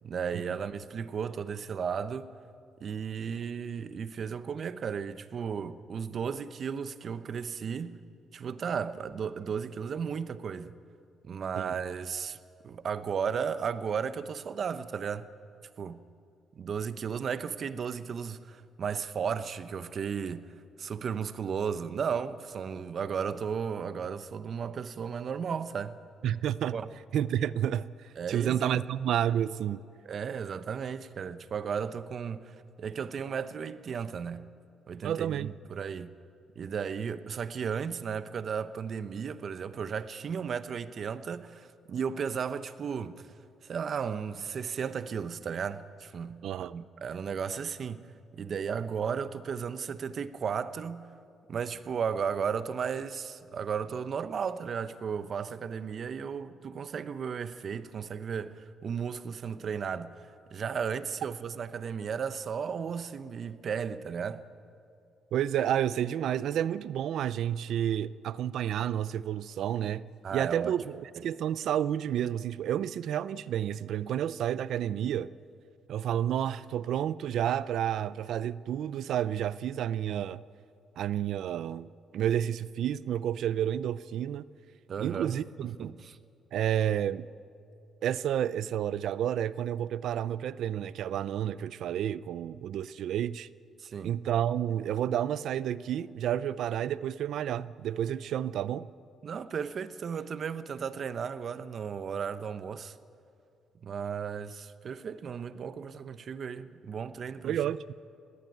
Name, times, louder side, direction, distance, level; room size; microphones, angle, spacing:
voice 1, 0.0-2.3 2.8-8.0 8.3-10.8 11.2-12.4 12.6-15.3 15.8-16.0 16.5-26.0 26.7-26.9 28.2-28.8 30.0-34.5 34.9-36.1 36.5-43.3 43.6-48.0 48.3-51.1 51.5-64.4 70.2-70.8 84.9-86.2 93.8-94.1 99.2-103.0 103.8-107.6, right 6 dB, 55° right, 0.9 m, -35 dB
voice 2, 26.2-26.7 27.1-29.8 35.0-35.5 46.4-46.8 65.3-75.3 75.9-80.4 81.0-84.5 85.0-86.0 86.5-87.3 88.0-93.5 94.0-98.9 107.4-107.9, right 10 dB, 75° right, 0.5 m, -30 dB
20.0 x 17.5 x 9.4 m
cardioid pair, 90°, 0 cm